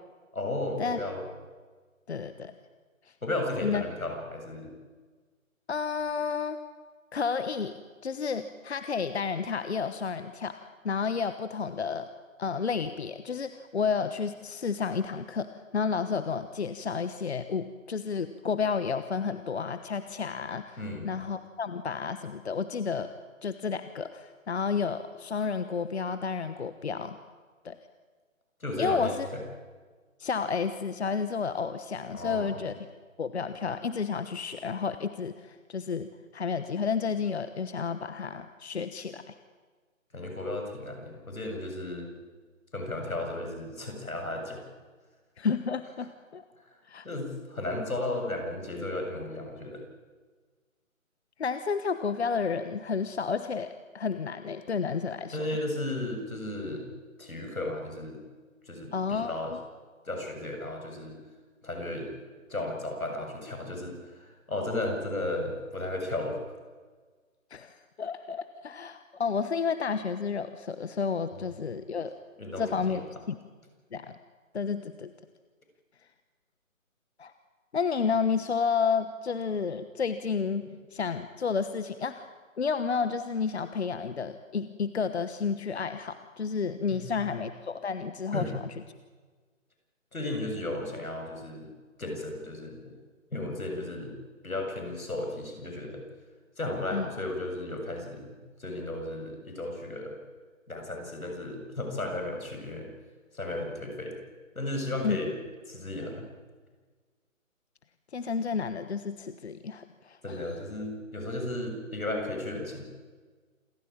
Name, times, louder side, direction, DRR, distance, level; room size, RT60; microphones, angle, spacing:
voice 1, 0.3-1.2 3.2-4.7 20.8-21.1 28.6-29.4 32.1-32.6 40.1-42.1 42.7-44.6 47.0-49.8 55.3-56.9 57.2-58.2 58.7-59.5 60.0-61.2 61.6-62.1 62.5-66.4 72.4-73.0 86.9-87.3 88.3-88.5 90.1-91.7 92.0-92.9 93.3-94.1 94.4-96.0 96.6-100.2 100.7-102.9 103.3-104.2 104.5-105.3 105.7-106.2 110.2-112.8, left 2 dB, 90° left, 3 dB, 7.6 m, -34 dB
voice 2, 2.1-2.5 3.6-3.8 5.7-6.6 7.1-7.8 8.0-12.1 12.4-15.5 15.7-23.1 23.4-27.2 27.6-27.8 28.8-29.3 30.2-32.9 33.2-36.1 36.3-39.3 45.4-46.4 46.9-47.0 51.4-55.4 58.9-59.4 67.5-72.1 72.6-73.0 73.3-73.4 73.9-74.1 74.5-75.1 77.2-77.3 77.7-82.3 82.6-88.7 96.9-97.1 105.0-105.2 108.1-110.5, left 5 dB, 50° left, 11 dB, 1.2 m, -31 dB
27.5 x 14.5 x 8.8 m, 1.4 s
figure-of-eight pair, 160°, 41 cm